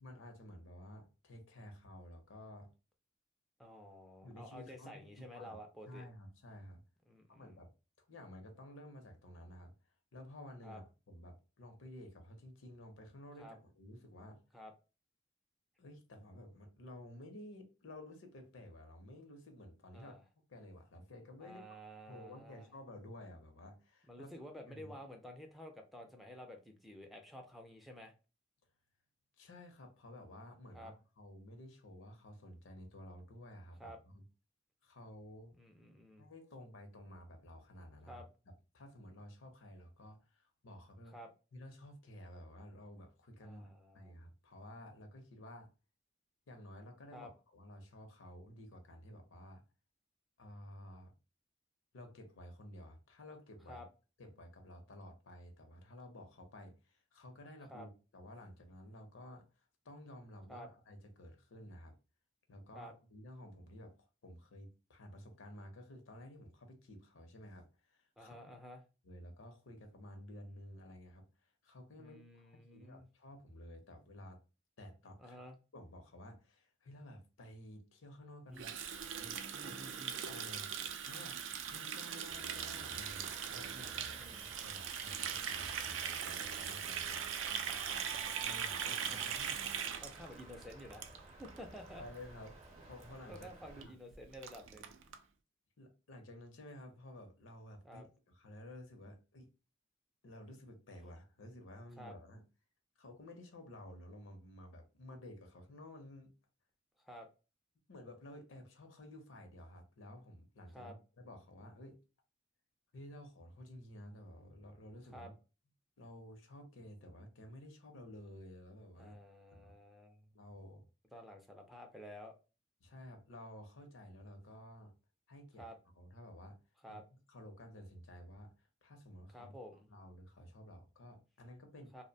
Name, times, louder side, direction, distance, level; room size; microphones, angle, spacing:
voice 1, 0.0-2.7 4.2-5.6 5.9-6.8 7.3-7.7 8.0-9.7 10.1-14.4 15.8-20.2 20.5-21.8 22.1-24.9 29.4-34.2 34.8-35.6 36.2-38.3 38.7-41.1 41.5-45.7 46.5-49.6 50.4-51.1 51.9-53.9 54.2-59.5 59.8-62.0 62.5-68.4 69.0-74.4 74.8-75.4 75.7-79.8 80.1-81.3 81.7-87.2 88.4-89.6 92.0-93.5 93.8-93.9 95.8-99.5 100.2-102.4 103.0-106.3 107.9-112.0 112.9-115.3 116.0-119.2 119.5-119.7 120.3-120.9 122.8-124.9 125.3-125.7 126.0-126.6 126.9-129.5 129.9-132.0, left 1 dB, 85° left, 0.6 m, -53 dB
voice 2, 3.6-6.1 7.1-7.6 10.6-10.8 13.4-13.5 14.5-14.7 19.9-20.2 21.4-22.7 24.1-28.1 30.7-30.9 33.8-34.0 35.6-36.3 38.1-38.3 41.1-41.3 43.4-44.2 47.1-47.3 53.7-53.9 57.7-57.9 60.5-60.7 62.7-62.9 68.2-68.8 72.0-73.1 75.2-75.6 78.5-78.7 79.5-80.2 83.7-84.5 87.7-88.6 88.9-89.2 90.0-91.0 91.4-92.0 93.3-94.9 97.8-98.1 102.0-102.1 107.0-107.3 110.7-110.9 115.1-115.3 119.0-120.2 121.1-122.3 125.6-125.8 126.8-127.0 129.3-129.9 131.9-132.0, equal, ahead, 0.3 m, -52 dB
Water tap faucet, 78.6-91.6 91.9-92.1 92.4-92.7 93.0-93.1 93.3-93.4 93.8-93.9 94.1-95.2, right 8 dB, 75° right, 0.3 m, -40 dB
sound 1, 82.3-93.9, right 2 dB, 30° right, 0.7 m, -55 dB
2.5 x 2.1 x 2.6 m
head